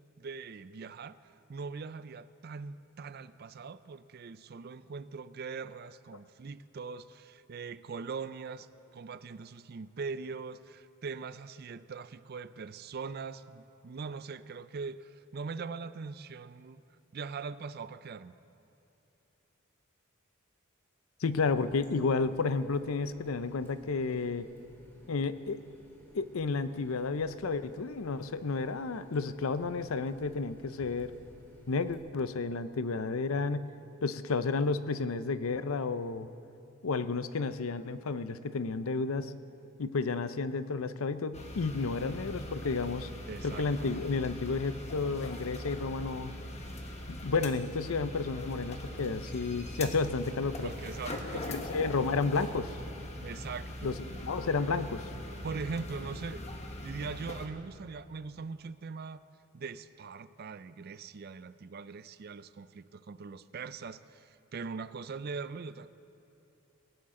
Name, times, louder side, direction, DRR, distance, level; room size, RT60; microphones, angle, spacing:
voice 1, 0.2-1.2 1.5-16.8 17.1-18.3 43.3-43.9 50.6-51.6 53.2-53.9 55.4-56.5 56.8-59.2 59.5-65.9, right 4 dB, 50° right, 15 dB, 0.4 m, -41 dB
voice 2, 21.2-24.5 25.1-25.6 26.1-31.1 31.7-33.7 34.0-36.3 36.8-39.3 39.8-43.1 43.4-46.3 47.1-50.7 51.5-52.8 53.8-53.9 54.2-55.1, left 4 dB, 85° left, 13 dB, 0.6 m, -31 dB
Water tap faucet, 21.3-32.0, equal, 10° left, 2.9 m, -57 dB
sound 1, 41.3-57.5, left 1 dB, 30° left, 1.4 m, -41 dB
20.0 x 18.0 x 3.8 m, 2.8 s
head